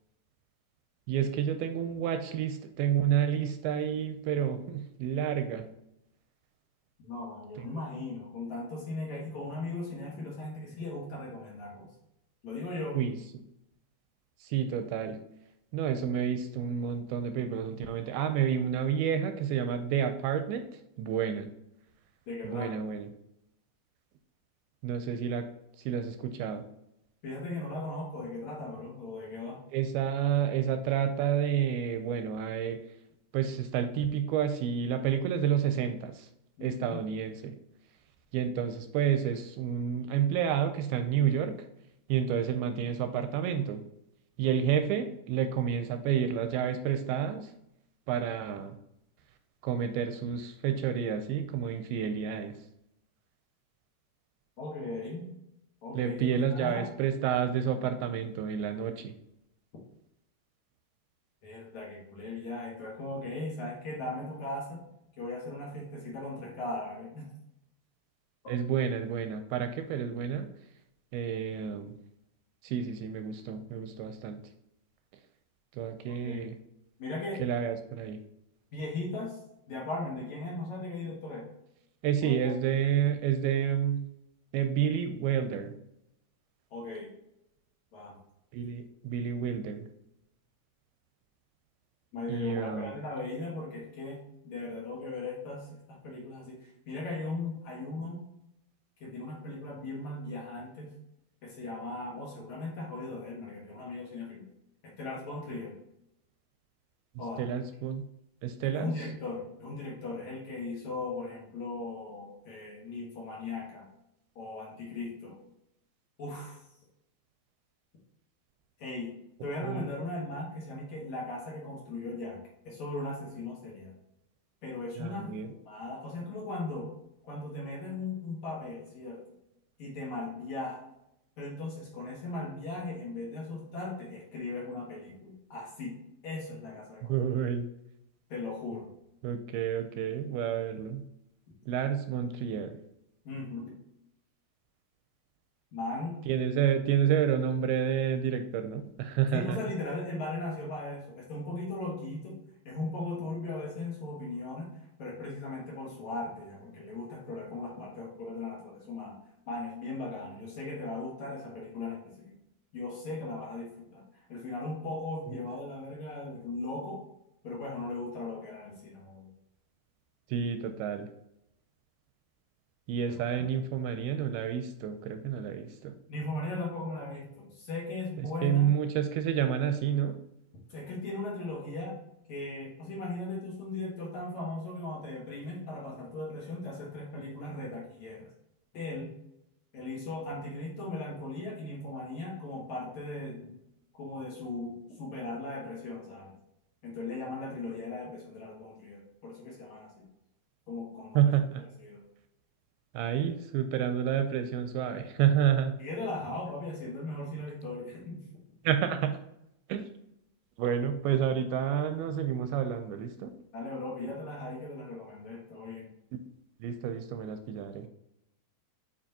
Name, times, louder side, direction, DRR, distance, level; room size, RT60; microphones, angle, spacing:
voice 1, 1.1-5.7 12.9-13.2 14.4-15.2 15.7-20.7 21.0-21.5 22.4-23.1 24.8-25.5 25.8-26.6 29.7-32.8 33.3-36.3 36.6-37.6 38.3-41.6 42.1-43.8 44.4-47.5 48.1-48.8 49.6-52.6 56.0-59.2 68.5-70.5 71.1-71.9 72.6-74.4 75.8-76.6 77.4-78.2 82.0-84.0 84.5-85.7 88.5-89.9 92.3-92.9 107.4-108.1 108.4-108.9 119.6-119.8 125.0-125.5 137.1-137.7 139.2-141.0 141.7-142.8 146.3-149.6 165.3-165.4 170.3-171.1 172.9-175.9 178.2-180.1 201.2-201.6 202.9-205.8 208.6-209.2 209.7-209.9 210.6-213.3 216.6-217.9, right 9 dB, 80° right, 8 dB, 2.4 m, -29 dB
voice 2, 7.0-11.9 12.4-13.0 22.3-22.7 27.2-29.6 36.6-37.0 54.6-55.3 55.8-56.9 61.4-64.8 65.2-67.3 76.2-76.4 77.0-77.4 78.7-79.4 79.7-81.5 82.2-82.5 86.7-87.1 87.9-88.2 92.1-98.2 99.0-100.9 101.4-104.4 104.8-105.8 107.2-107.5 108.7-113.9 114.4-115.4 116.2-116.6 118.8-119.2 119.4-123.9 124.6-126.9 127.2-129.2 129.8-130.8 131.4-136.0 136.2-137.1 138.3-138.9 143.3-143.7 145.7-146.2 149.3-152.4 152.7-154.7 155.0-159.2 159.5-162.3 162.7-167.0 167.4-169.3 173.1-173.4 176.1-178.7 180.7-182.0 182.3-188.3 188.7-189.1 189.7-193.6 194.0-196.4 196.8-200.1 200.7-201.3 201.8-202.0 205.8-208.2 213.5-215.9, left 2 dB, 60° left, -4 dB, 2.2 m, -38 dB
7.5 x 5.1 x 2.8 m, 0.82 s
omnidirectional pair, 4.7 m